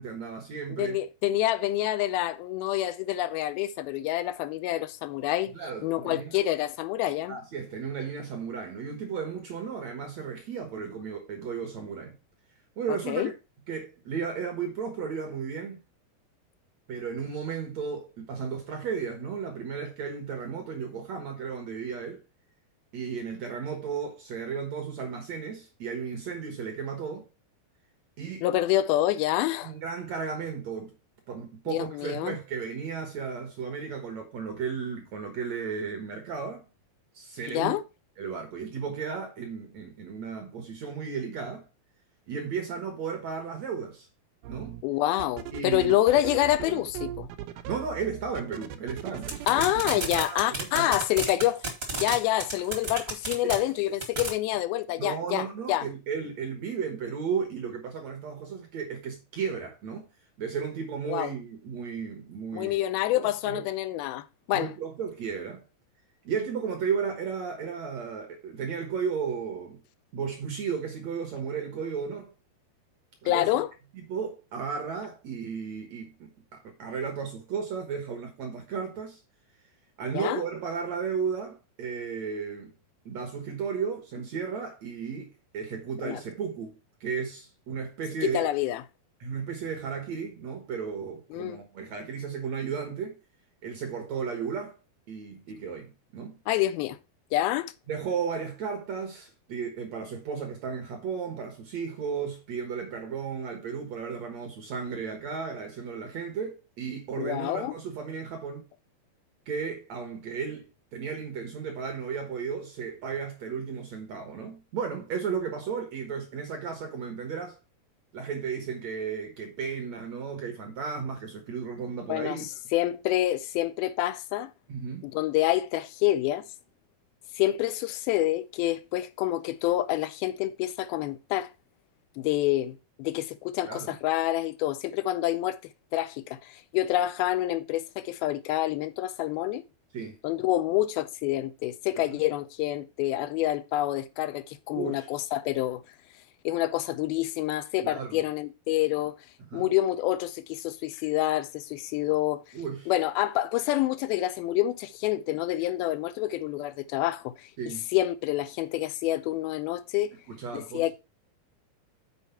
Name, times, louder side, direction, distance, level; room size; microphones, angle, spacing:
voice 1, 0.0-1.0 5.5-6.4 7.3-12.2 12.8-13.3 13.7-15.8 16.9-22.2 22.9-27.3 28.2-28.4 29.6-30.9 31.3-36.7 37.1-37.7 38.2-41.7 42.3-44.1 44.5-44.8 45.5-46.0 47.6-51.0 53.4-53.5 55.0-60.1 60.4-62.8 63.1-63.6 64.5-65.6 66.2-69.8 70.1-72.3 73.2-73.6 74.1-79.2 80.0-82.7 83.1-88.5 89.2-93.2 93.6-94.8 95.1-96.4 97.9-108.6 109.5-117.6 118.1-122.5 124.7-125.1 133.7-133.9 139.9-140.2 144.7-145.1 147.8-148.2 149.5-149.7 152.5-152.9 157.6-157.9 160.3-160.9, right 6 dB, 60° right, 1.9 m, -34 dB
voice 2, 0.7-5.6 5.8-7.3 13.1-13.3 28.4-29.7 31.7-32.4 37.5-37.8 44.8-47.3 49.5-51.7 51.9-55.9 61.1-61.3 62.5-64.7 73.3-73.7 80.1-80.4 86.0-86.2 88.2-88.8 91.3-91.6 96.5-97.0 97.3-97.7 107.2-107.8 122.1-122.4 122.7-124.5 125.0-126.4 127.4-131.5 132.2-135.6 135.9-139.6 140.2-145.8 146.5-149.2 149.5-152.4 152.9-157.5 157.9-160.1 160.5-160.9, left 14 dB, 85° left, 2.5 m, -27 dB
sound 1, 44.4-44.8 45.2-50.1, right 10 dB, 85° right, 2.6 m, -39 dB
sound 2, 49.2-52.1 52.4-53.5 54.0-54.3, right 3 dB, 30° right, 1.1 m, -31 dB
7.0 x 4.6 x 5.6 m
omnidirectional pair, 4.3 m